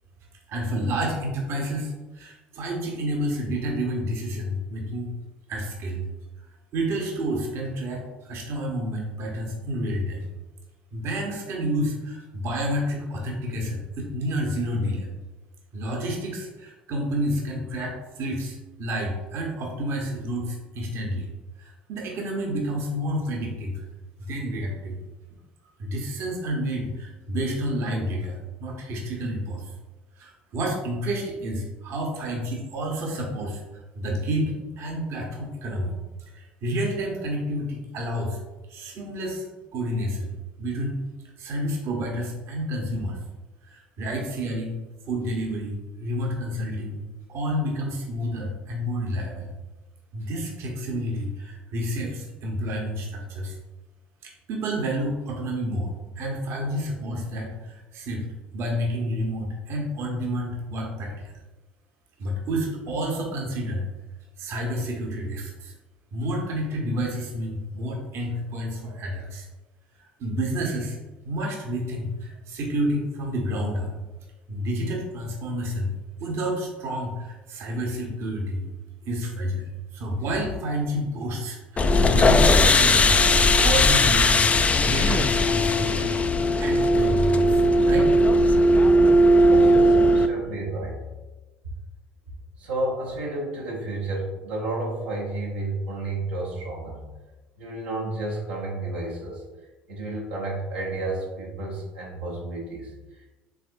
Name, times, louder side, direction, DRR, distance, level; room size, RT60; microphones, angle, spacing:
voice 1, 0.5-5.1 5.5-6.1 6.7-10.3 10.9-15.1 15.7-21.3 21.6-23.8 24.2-25.0 25.8-29.7 30.2-33.6 33.9-36.0 36.3-38.4 38.7-39.5 39.7-41.0 41.4-43.2 43.7-44.8 45.1-47.0 47.3-49.5 50.1-53.6 54.2-55.9 56.2-58.3 58.5-61.3 62.2-63.9 64.4-65.7 66.1-69.5 70.2-71.0 71.2-73.9 74.5-75.9 76.2-78.6 79.0-84.5 84.8-86.1 86.6-87.5 87.8-88.1, equal, 55° right, -1 dB, 1.0 m, -29 dB
sound 1, 81.8-90.3, left 1 dB, 25° left, 0.3 m, -18 dB
voice 2, 89.5-91.0 92.6-97.1 97.6-99.4 99.9-103.3, right 2 dB, 85° right, -4 dB, 1.0 m, -31 dB
5.1 x 3.6 x 2.6 m, 1.1 s
hypercardioid pair, 65°, 5 cm